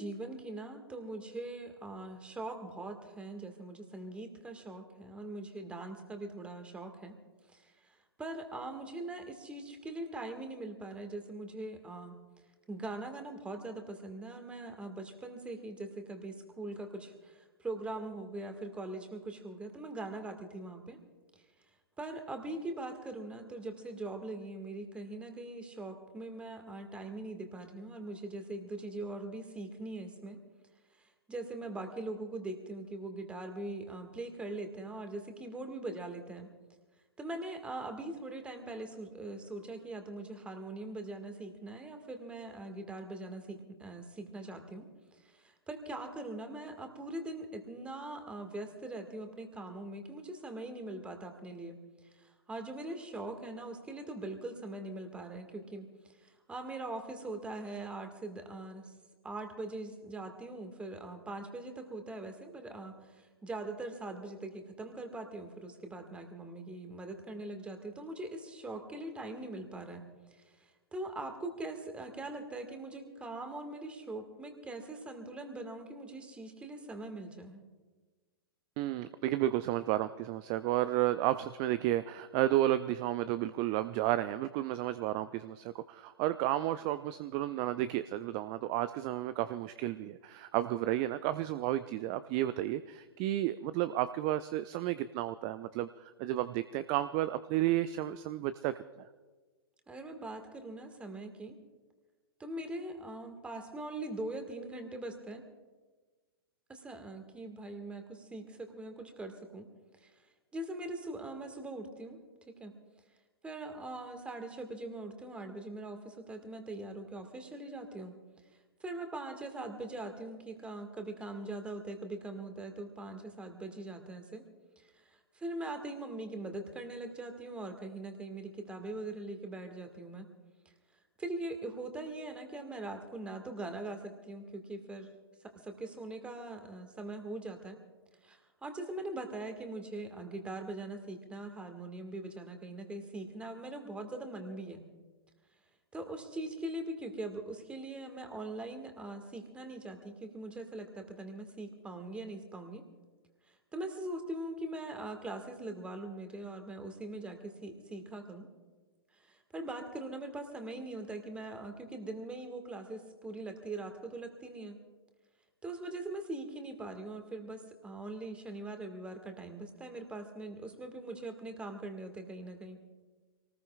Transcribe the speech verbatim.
जीवन की ना तो मुझे अ, शौक बहुत हैं, जैसे मुझे संगीत का शौक है और मुझे डांस का भी थोड़ा शौक है। पर अ, मुझे ना इस चीज़ के लिए टाइम ही नहीं मिल पा रहा है। जैसे मुझे अ, गाना गाना बहुत ज़्यादा पसंद है और मैं अ, बचपन से ही जैसे कभी स्कूल का कुछ प्रोग्राम हो गया, फिर कॉलेज में कुछ हो गया तो मैं गाना गाती थी वहाँ पे। पर अभी की बात करूँ ना तो जब से जॉब लगी है मेरी, कहीं न कहीं इस शौक में मैं अ, टाइम ही नहीं दे पा रही हूँ और मुझे जैसे एक दो चीज़ें और भी सीखनी है इसमें। जैसे मैं बाकी लोगों को देखती हूँ कि वो गिटार भी अ, प्ले कर लेते हैं और जैसे कीबोर्ड भी बजा लेते हैं। तो मैंने अ, अभी थोड़े टाइम पहले सो अ, सोचा कि या तो मुझे हारमोनियम बजाना सीखना है या फिर मैं अ, गिटार बजाना सीख अ, सीखना चाहती हूँ। पर क्या करूँ ना मैं अ, पूरे दिन इतना अ, व्यस्त रहती हूँ अपने कामों में कि मुझे समय ही नहीं मिल पाता अपने लिए। हाँ, जो मेरे शौक है ना उसके लिए तो बिल्कुल समय नहीं मिल पा रहा है क्योंकि अ, मेरा ऑफ़िस होता है आठ से द अ, स आठ बजे स जाती हूँ, फिर अ, पाँच बजे तक होता है वैसे, पर अ, ज़्यादातर सात बजे तक ही ख़त्म कर पाती हूँ, फिर उसके बाद मैं आके मम्मी की मदद करने लग जाती हूँ, तो मुझे इस शौक के लिए टाइम नहीं मिल पा रहा है। तो आपको कैस अ, क्या लगता है कि मुझे काम और मेरे शौक में कैसे संतुलन बनाऊँ कि मुझे इस चीज़ के लिए समय मिल जाए? हुँ, देखिए बिल्कुल समझ पा रहा हूँ आपकी समस्या को और आप सच में देखिए अ, दो अलग दिशाओं में तो बिल्कुल आप जा रहे हैं। बिल्कुल मैं समझ पा रहा हूँ आपकी समस्या को और काम और शौक में संतुलन बनाना देखिए सच बताऊँ ना तो आज के समय में काफ़ी मुश्किल भी है। आप घबराइए ना, काफ़ी स्वाभाविक चीज़ है। आप ये बताइए कि मतलब आपके पास समय कितना होता है? मतलब जब आप देखते हैं काम के बाद अपने लिए शम समय बचता कितना है? अगर मैं बात करूँ ना समय की, तो मेरे अ, पास में ओनली दो या तीन घंटे बचते हैं। ऐसा अ, कि भाई मैं कुछ सीख सकूँ या कुछ कर सकूँ। जैसे मेरे सु अ, मैं सुबह उठती हूँ, ठीक है? फिर अ, साढ़े छह बजे मैं उठती हूँ, आठ बजे मेरा ऑफ़िस होता है तो मैं तैयार होके ऑफ़िस चली जाती हूँ। फिर मैं पाँच या सात बजे आती हूँ कि का कभी काम ज़्यादा होता है, कभी कम होता है तो पाँच या सात बज ही जाते हैं ऐसे। फिर मैं आते ही मम्मी की मदद करने लग जाती हूँ और कहीं न कहीं मेरी किताबें वग़ैरह लेके बैठ जाती हूँ मैं। फिर ये होता ये है ना कि अब मैं रात को ना तो गाना गा सकती हूँ क्योंकि फिर स सबके सोने का अ, समय हो जाता है। और जैसे मैंने बताया कि मुझे अ, गिटार बजाना सीखना है और हारमोनियम भी बजाना कहीं न कहीं सीखना अब मेरा बहुत ज़्यादा मन भी है। तो उस चीज़ के लिए भी क्योंकि अब उसके लिए मैं ऑनलाइन अ, सीखना नहीं चाहती क्योंकि मुझे ऐसा लगता है पता नहीं मैं सीख पाऊँगी या नहीं स पाऊँगी। तो मैं ऐसे सोचती हूँ कि मैं अ, क्लासेस लगवा लूँ मेरे और मैं उसी में जाके सी सीखा करूँ। पर बात करूँ ना मेरे पास समय ही नहीं होता कि मैं अ, क्योंकि दिन में ही वो क्लासेस पूरी लगती है, रात को तो लगती नहीं है। तो उस वजह से मैं सीख ही नहीं पा रही हूँ और फिर बस अ, ओनली शनिवार रविवार का टाइम बचता है मेरे पास में, उसमें भी मुझे अपने काम करने होते हैं कहीं न कहीं।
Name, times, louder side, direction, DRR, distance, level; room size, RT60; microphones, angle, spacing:
voice 1, 0.0-7.2 7.5-12.2 12.7-21.0 22.0-30.4 31.0-36.5 37.2-51.8 52.1-58.9 59.2-77.6 99.9-101.6 102.4-105.4 106.7-109.7 110.0-110.1 110.5-112.2 112.6-112.7 113.4-118.1 118.8-124.4 124.8-130.3 131.2-135.1 135.4-137.8 138.2-144.8 145.9-152.9 153.5-158.5 159.1-164.8 165.6-172.8, right 2 dB, 10° right, 5 dB, 1.8 m, -42 dB
voice 2, 78.8-99.1, right 14 dB, 30° right, 13 dB, 0.4 m, -32 dB
26.5 x 19.0 x 2.4 m, 1.3 s
figure-of-eight pair, 110°, 13 cm